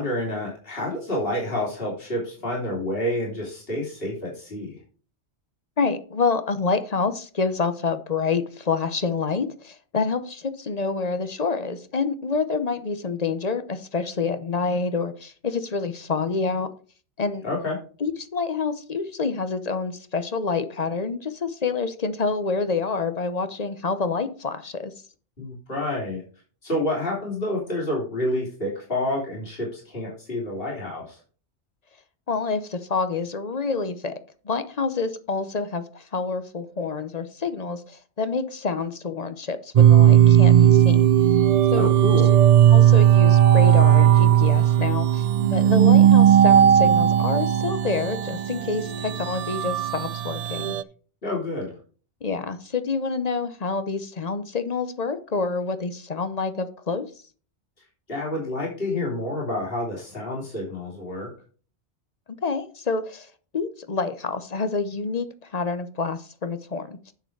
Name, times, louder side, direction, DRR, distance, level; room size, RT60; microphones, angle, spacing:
voice 1, 0.0-4.8 17.4-17.8 25.4-26.2 26.6-31.2 41.7-42.3 51.2-51.7 58.1-61.3, left 1 dB, 55° left, -4 dB, 3.5 m, -28 dB
voice 2, 5.8-16.7 17.2-17.5 18.0-24.9 32.3-34.1 34.4-41.2 41.7-41.9 42.7-50.8 52.2-57.1 62.4-63.3 63.5-67.1, left 4 dB, 40° left, 11 dB, 0.8 m, -27 dB
sound 1, 39.8-50.8, right 10 dB, 60° right, 0.4 m, -16 dB
8.3 x 6.7 x 4.6 m, 0.40 s
omnidirectional pair, 1.2 m